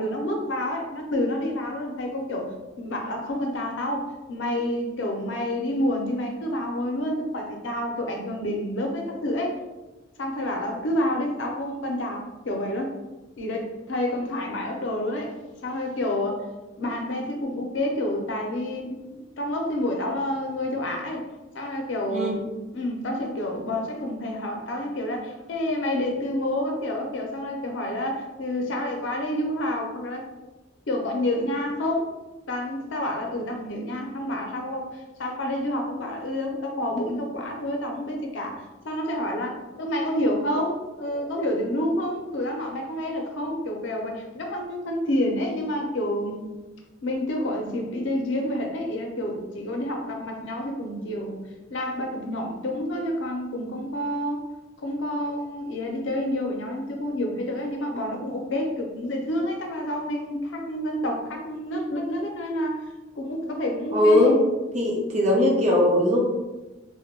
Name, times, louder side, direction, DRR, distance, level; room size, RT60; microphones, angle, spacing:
voice 1, 0.0-9.6 10.2-12.9 13.4-15.3 15.6-16.5 16.8-21.2 21.5-22.4 22.7-30.2 30.9-32.1 32.5-46.4 47.0-51.4 51.7-54.4 54.8-62.8 63.1-64.3, left 1 dB, 75° left, 2 dB, 0.5 m, -28 dB
voice 2, 63.9-64.3 64.7-66.2, left 1 dB, 35° right, -2 dB, 0.6 m, -19 dB
2.2 x 2.2 x 3.5 m, 1.1 s
head